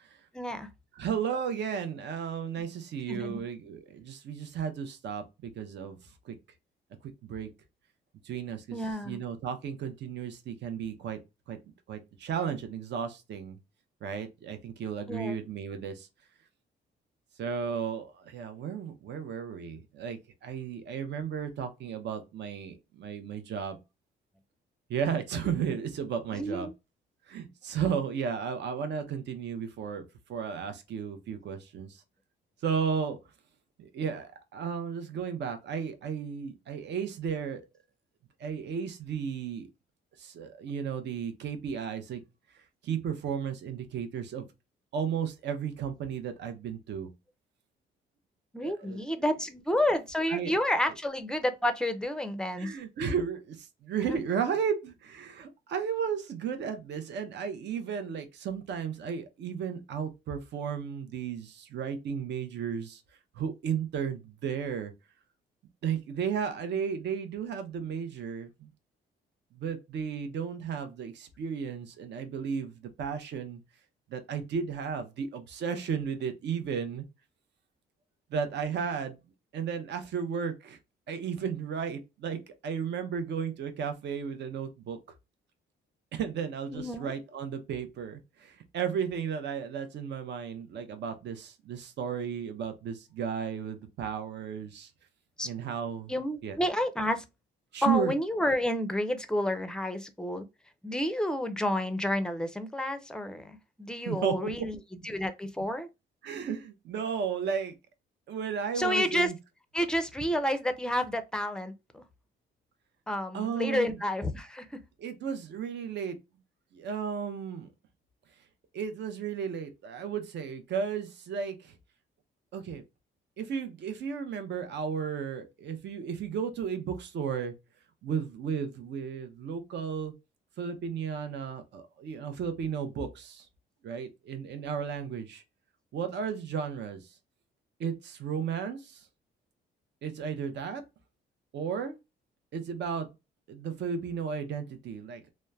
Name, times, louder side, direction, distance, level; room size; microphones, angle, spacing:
voice 1, 0.3-0.7 3.1-3.4 8.7-9.2 15.1-15.4 26.3-26.7 48.5-52.7 54.0-54.2 86.7-87.1 95.4-95.5 96.1-97.2 97.8-100.4 100.8-105.9 108.7-109.3 109.7-112.0 113.1-114.7, left 1 dB, 5° left, 0.5 m, -30 dB
voice 2, 0.9-6.0 6.2-6.3 7.0-7.5 8.2-8.8 9.0-11.2 11.5-11.6 11.9-13.6 14.0-16.1 17.4-23.8 24.9-26.7 27.3-30.0 30.3-32.0 32.6-33.2 33.8-37.6 38.4-39.7 40.2-42.2 42.8-44.5 44.9-47.1 48.6-49.0 50.3-50.5 52.6-63.0 63.4-64.9 65.8-68.7 69.6-73.6 74.1-77.0 78.3-79.2 79.5-80.8 81.1-85.0 86.1-94.9 95.4-96.1 96.4-96.6 97.7-98.1 104.1-104.5 106.2-107.7 108.3-109.3 113.3-114.0 115.0-116.2 116.7-117.7 118.7-121.7 122.5-122.8 123.4-127.5 128.0-130.1 130.6-133.5 133.8-135.4 135.9-137.1 137.8-139.1 140.0-140.8 141.5-142.0 142.5-143.1 143.5-145.2, right 7 dB, 60° right, 0.6 m, -34 dB
2.9 x 2.1 x 2.2 m
cardioid pair, 90°, 20 cm